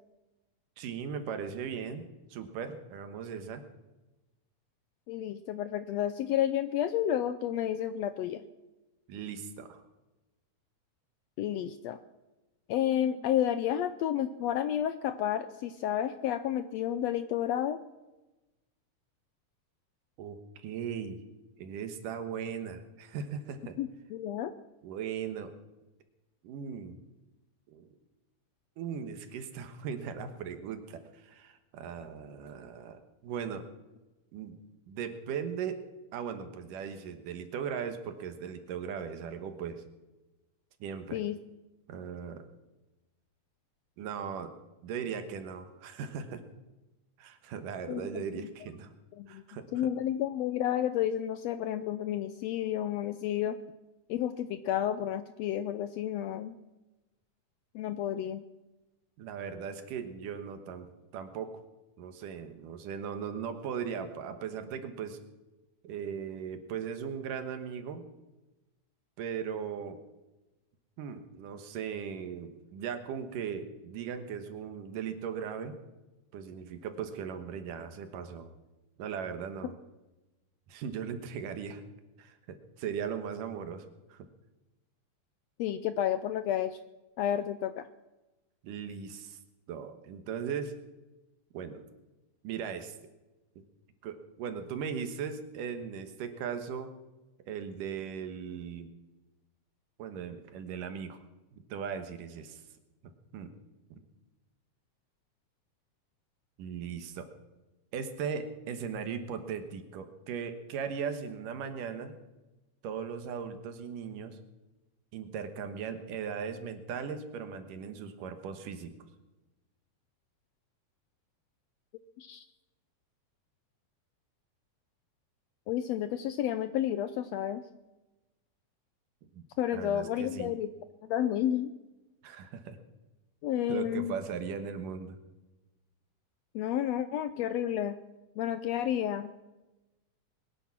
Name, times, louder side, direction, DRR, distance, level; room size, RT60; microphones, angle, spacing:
voice 1, 0.8-3.6 9.1-9.8 20.2-21.2 21.6-23.8 24.8-25.5 26.4-27.0 27.7-27.9 28.8-33.6 34.3-34.6 34.9-35.8 36.1-39.8 40.8-41.2 41.9-42.4 44.0-44.5 44.8-46.4 47.2-48.9 49.3-49.7 59.2-60.9 61.1-61.6 62.0-65.2 65.8-68.1 69.2-70.0 71.0-75.7 76.3-78.5 79.0-79.7 80.7-81.8 82.2-84.3 88.6-89.4 89.7-90.7 91.5-91.8 92.4-93.0 93.6-93.7 94.0-96.9 97.5-98.9 100.0-101.2 101.5-102.6 103.3-103.5 103.9-104.0 106.6-107.3 107.9-112.1 112.8-114.4 115.1-118.9 129.3-129.4 129.7-130.5 132.2-132.8 133.7-135.2, right 7 dB, 90° right, 8 dB, 2.9 m, -38 dB
voice 2, 5.1-8.4 11.4-12.0 12.7-17.8 23.8-24.5 41.1-41.4 47.9-48.1 48.3-48.5 49.2-49.4 49.7-53.6 54.1-56.6 57.7-58.4 85.6-86.8 87.2-87.9 122.2-122.4 125.7-127.6 129.6-130.7 131.1-131.7 133.4-134.1 136.5-138.0 138.4-139.3, left 11 dB, 85° left, 12 dB, 1.4 m, -31 dB
22.5 x 10.0 x 6.0 m, 1.1 s
omnidirectional pair, 3.7 m